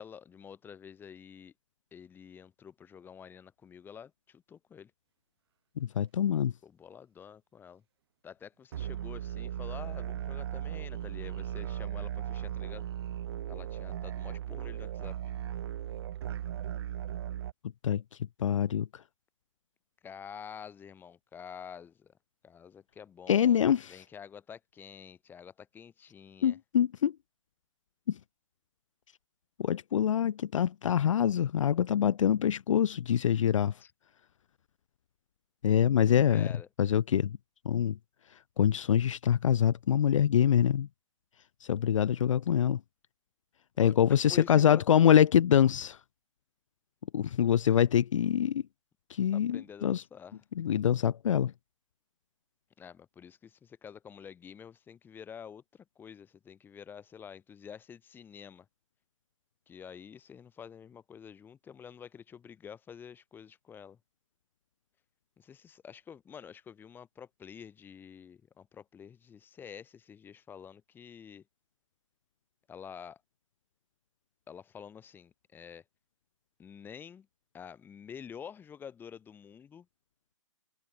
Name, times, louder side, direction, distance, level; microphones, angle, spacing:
voice 1, 0.0-1.5 1.9-4.9 6.6-7.8 8.2-12.8 13.5-15.2 20.0-22.1 22.4-26.6 33.8-33.9 36.3-36.7 43.8-44.8 49.3-50.4 52.8-58.7 59.7-64.0 65.4-71.4 72.7-73.2 74.5-75.8 76.6-77.3 77.5-79.9, left 7 dB, 10° left, 4.9 m, -48 dB
voice 2, 5.8-6.5 17.8-18.0 18.4-18.9 23.3-24.0 26.4-27.1 28.1-28.2 29.6-33.7 35.6-36.5 36.8-37.4 37.7-38.0 38.6-40.9 41.7-42.8 43.8-46.0 47.1-48.6 49.1-50.0 50.6-51.5, left 9 dB, 75° left, 0.4 m, -25 dB
sound 1, 8.7-17.5, right 11 dB, 50° right, 1.5 m, -37 dB
hypercardioid pair, 145°, 17 cm